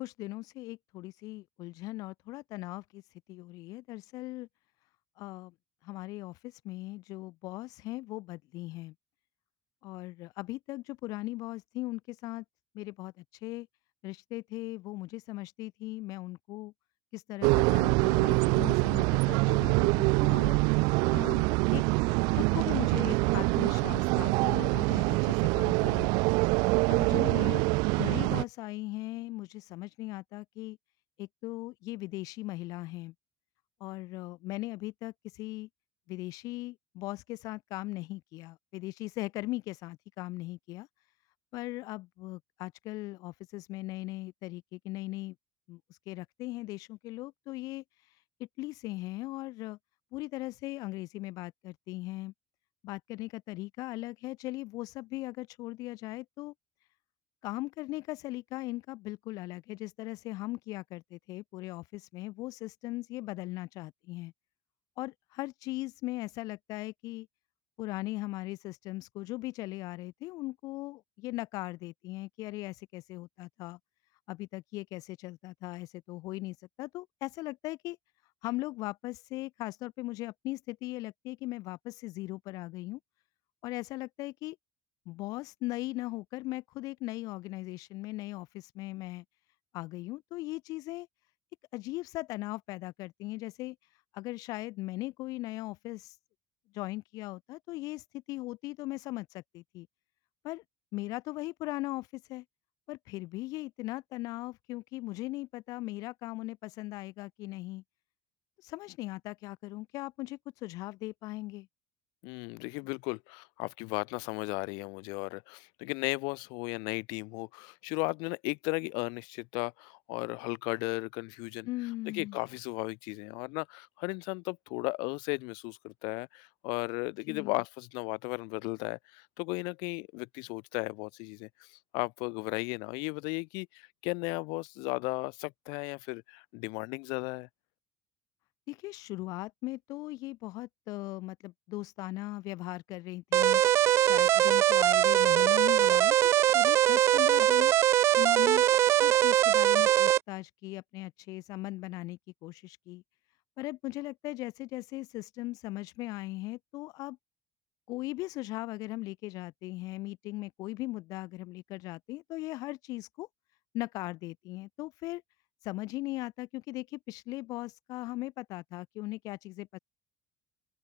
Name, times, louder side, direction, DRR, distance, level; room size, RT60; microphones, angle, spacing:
voice 1, 0.0-3.0 3.3-4.5 5.2-5.5 5.8-8.9 9.8-12.4 12.7-13.7 14.0-16.7 17.1-21.4 21.7-21.8 22.3-26.2 26.9-27.6 28.0-30.8 31.2-33.1 33.8-35.7 36.1-40.9 41.5-45.3 45.7-48.2 48.6-49.8 50.1-52.3 52.8-56.5 57.4-64.3 65.0-67.3 67.8-73.8 74.3-78.0 78.2-83.0 83.6-84.6 85.1-89.2 89.7-91.1 91.7-96.2 96.7-99.9 100.4-100.6 100.9-102.4 102.9-107.8 108.6-111.7 121.7-122.4 127.3-127.5 138.7-143.6 144.0-146.1 146.5-147.7 148.2-148.6 149.0-153.0 153.6-157.2 157.9-163.3 163.7-165.2 165.6-169.8, left 19 dB, 60° left, 4.4 m, -39 dB
sound 1, 17.4-28.4, right 29 dB, 80° right, 0.8 m, -25 dB
voice 2, 112.2-121.7 122.1-137.5, left 32 dB, 90° left, 6.7 m, -35 dB
sound 2, 143.3-150.2, right 13 dB, 40° right, 0.4 m, -22 dB
open air
cardioid pair, 175°, 7 cm